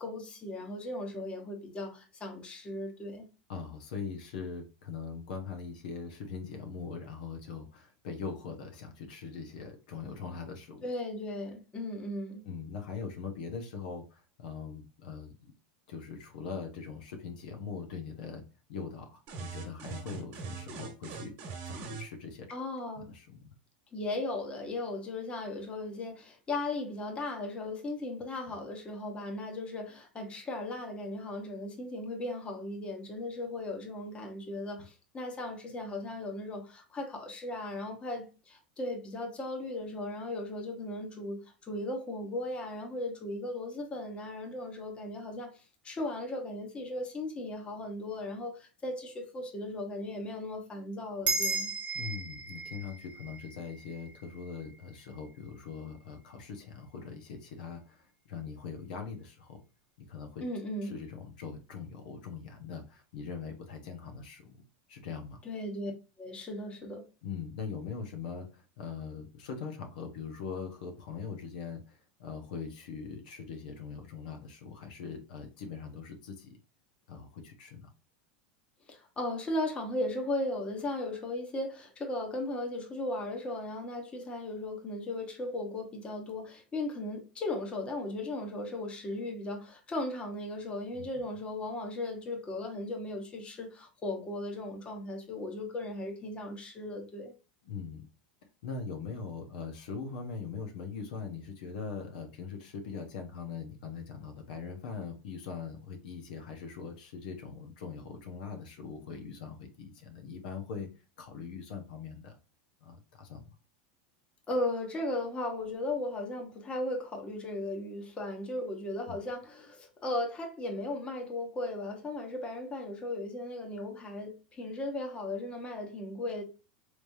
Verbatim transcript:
勾起，然后这种时候也会比较想吃，对。哦，所以是可能观看了一些视频节目，然后就被诱惑的想去吃这些重油重辣的食物。对对，嗯嗯。嗯，那还有什么别的时候，嗯，呃，就是除了这种视频节目对你的诱导，你觉得还会有什么时候会去想去吃这些重油重辣的哦，食物呢？也有的，也有就是像有时候有一些压力比较大的时候，心情不太好的时候吧，那就是，哎，吃点儿辣的感觉好像整个心情会变好一点，真的是会有这种感觉的。那像之前好像有那种快考试啊，然后快对，比较焦虑的时候，然后有时候就可能煮煮一个火锅呀，然后或者煮一个螺蛳粉呐，然后这种时候感觉好像吃完了之后，感觉自己这个心情也好很多了，然后再继续复习的时候，感觉也没有那么烦躁了，对。嗯，那听上去可能是在一些特殊的，呃，时候，比如说，呃，考试前或者一些其他让你会有压力的时候，你可能会嗯嗯。吃这种重重油重盐的，你认为不太健康的食物，是这样吗？对对对，是的是的。嗯，那有没有什么，呃，社交场合，比如说和朋友之间，呃，会去吃这些重油重辣的食物，还是，呃，基本上都是自己，呃，会去吃呢？哦，社交场合也是会有的，像有时候一些这个跟朋友一起出去玩儿的时候，然后那聚餐有时候可能就会吃火锅比较多。因为可能这种时候但我觉得这种时候是我食欲比较正常的一个时候，因为这种时候往往是就是隔了很久没有去吃火锅的这种状态，所以我就个人还是挺想吃的，对。嗯，那有没有呃，食物方面有没有什么预算，你是觉得，呃，平时吃比较健康的，你刚才讲到的白人饭预算会低一些，还是说吃这种重油重辣的食物会预算会低一些呢？你一般会考虑预算方面的，呃，打算吗？呃，这个的话，我觉得我好像不太会考虑这个预算，就是我觉得好嗯。像，呃，它也没有卖多贵吧，相反是白人饭有时候有一些那个牛排品质特别好的，真的卖得挺贵。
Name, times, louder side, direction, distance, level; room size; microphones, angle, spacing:
voice 1, 0.0-3.3 10.8-12.4 22.5-23.1 23.9-51.7 60.4-60.9 65.4-65.9 66.2-67.0 78.9-97.3 114.5-126.4, left 2 dB, 25° left, 1.1 m, -37 dB
voice 2, 3.5-10.9 12.5-15.5 15.9-18.4 18.7-21.3 21.6-22.5 23.0-23.5 51.9-59.6 60.1-60.4 60.8-64.6 64.9-65.4 67.2-76.5 77.1-77.9 91.0-91.1 97.7-98.1 98.6-110.9 111.2-112.4 112.8-113.5 119.1-119.2, left 5 dB, 75° left, 0.9 m, -41 dB
sound 1, 19.3-22.1, right 4 dB, 55° right, 1.2 m, -41 dB
sound 2, 51.3-56.0, right 3 dB, 30° right, 1.1 m, -36 dB
3.3 x 3.1 x 2.6 m
supercardioid pair, 115°, 5 cm